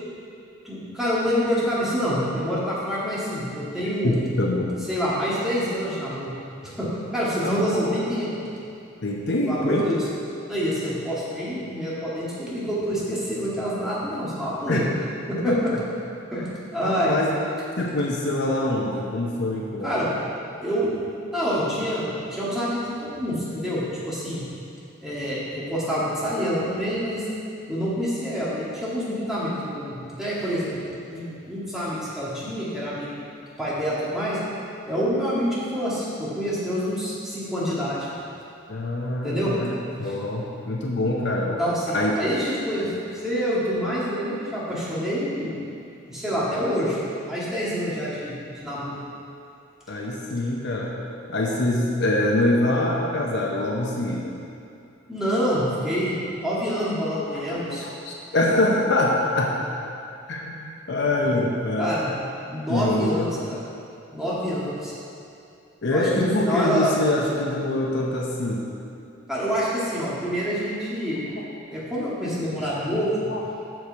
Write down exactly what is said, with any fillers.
Cara, eu não tenho dor de cabeça não, a memória tá fraca, mas sim, eu tenho, sei lá, mais de dez anos já. Cara, você não dança tem tempo. Tem tempo? Pelo amor de Deus. Daí, assim, eu posso ter, podem descobrir que eu tô esquecendo aquelas datas, não, só Ai, você conheceu ela ontem? Como foi? Cara, eu, não, eu tinha, tinha uns amigos comuns, entendeu? Tipo assim, é, eu gostava de sair ela também, mas eu não conhecia ela. Eu tinha alguns amigos. Até, por exemplo, um dos amigos que ela tinha, que era amigo do pai dela e tudo mais, é o meu amigo de infância. Eu conheci desde uns cinco anos de idade. Ah, entendeu? Bom, muito bom, cara. Então, assim, aí, aí a gente conheceu e tudo mais, eu me apaixonei, e sei lá, até hoje, mais de dez anos já de, de namoro. Aí sim, cara. Aí vocês é, noivaram, casaram logo assim? Não, fiquei nove anos falando com ela. Ai, cara, nove anos, cara. Nove anos. Eu acho que no final você acha que demorou tanto assim. Cara, eu acho que assim, ó, primeiro a gente. É como eu comecei a namorar novo,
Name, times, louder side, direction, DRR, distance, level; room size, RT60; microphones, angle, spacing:
voice 1, 0.6-4.2 4.9-6.3 6.6-8.3 9.5-10.0 10.5-14.9 15.3-15.5 16.3-16.4 16.7-17.2 19.8-20.1 20.6-24.4 25.0-27.2 27.7-30.8 31.1-33.1 33.6-34.4 34.9-38.0 39.2-39.5 40.0-40.1 41.6-45.5 46.1-47.0 47.3-48.3 48.6-49.0 55.1-57.8 61.2-61.3 61.8-62.1 62.5-63.6 64.1-64.9 65.9-67.0 69.3-71.2 71.7-73.1, equal, ahead, -9 dB, 1.9 m, -27 dB
voice 2, 4.0-4.7 7.4-8.0 9.0-9.9 14.7-14.8 15.4-15.6 16.8-17.5 17.8-19.9 38.7-41.6 41.9-42.2 42.8-42.9 49.9-50.9 51.3-54.3 57.1-57.4 57.7-57.8 58.1-59.5 59.8-59.9 60.3-61.9 62.7-63.3 65.8-68.7 71.4-71.5 73.3-73.4, left 1 dB, 55° left, -1 dB, 0.8 m, -24 dB
7.9 x 6.5 x 4.6 m, 2.6 s
head